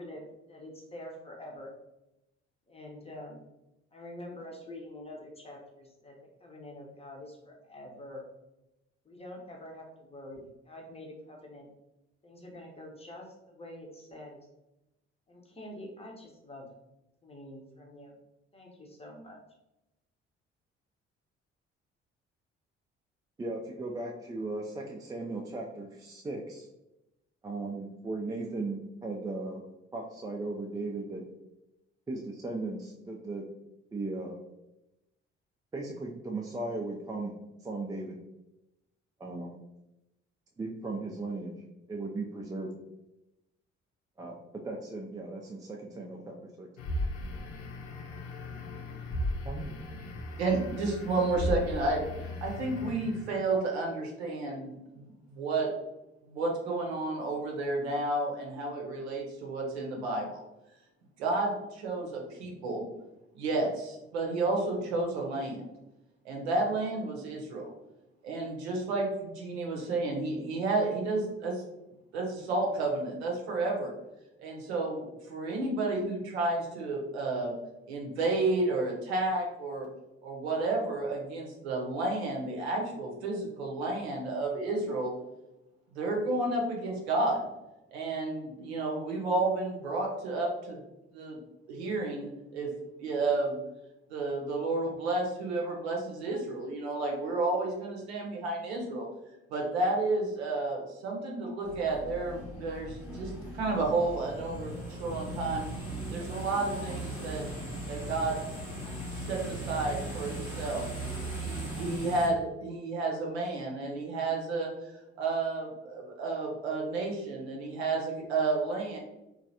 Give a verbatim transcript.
that it's there forever. And um, I remember us reading in other chapters that the covenant of God is forever. We don't ever have to worry. If God made a covenant, things are going to go just the way it says. And Candy, I just love gleaning from you. Thank you so much. Yeah, if you go back to uh, Second Samuel chapter six, um, where Nathan had uh, prophesied over David that his descendants, that the the uh, basically the Messiah would come from David, um, be from his lineage. It would be preserved. Uh, but that's in yeah, that's in Second Samuel chapter six. And just one more second, I I think we fail to understand what what's going on over there now and how it relates to what's in the Bible. God chose a people, yes, but he also chose a land. And that land was Israel. And just like Jeannie was saying, he he had he does that's that's a salt covenant. That's forever. And so for anybody who tries to uh, invade or attack or or whatever against the land, the actual physical land of Israel, they're going up against God. And you know, we've all been brought to up to the hearing if uh, the the Lord will bless whoever blesses Israel. You know, like we're always going to stand behind Israel. But that is uh, something to look at. There, there's just kind of a whole. I know we're short on time. There's a lot of things that that God sets aside for Himself. He, he had He has a man, and He has a. Uh, a, a nation, and he has a, a land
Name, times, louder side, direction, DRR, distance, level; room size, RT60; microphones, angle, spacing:
voice 1, 0.0-1.7 2.7-3.4 3.9-6.1 6.4-8.2 9.0-11.7 12.2-14.5 15.3-16.8 17.2-18.1 18.5-19.4, left 1 dB, 20° left, 0 dB, 0.8 m, -46 dB
voice 2, 23.4-26.7 27.4-29.6 29.9-31.2 32.1-33.5 33.9-34.4 35.7-37.3 37.6-38.2 39.2-39.5 40.6-41.5 41.9-42.7 44.2-44.4 44.6-46.7 49.5-49.7, right 2 dB, 10° right, -1 dB, 0.3 m, -37 dB
sound 1, 46.8-53.5, left 1 dB, 60° left, 0.5 m, -36 dB
voice 3, 50.4-55.7 56.3-60.4 61.2-62.9 63.4-65.6 66.2-67.7 68.2-71.6 72.1-73.9 74.4-77.6 77.9-79.9 80.2-85.1 85.9-87.4 87.9-90.8 91.1-91.4 91.7-92.7 93.0-93.6 94.1-99.1 99.5-105.7 106.1-107.4 107.9-108.4 109.1-110.9 111.4-119.0, right 2 dB, 75° right, 0 dB, 0.6 m, -31 dB
sound 2, 101.6-112.3, right 2 dB, 90° left, 0.8 m, -38 dB
3.0 x 2.4 x 2.7 m, 0.93 s
figure-of-eight pair, 45°, 32 cm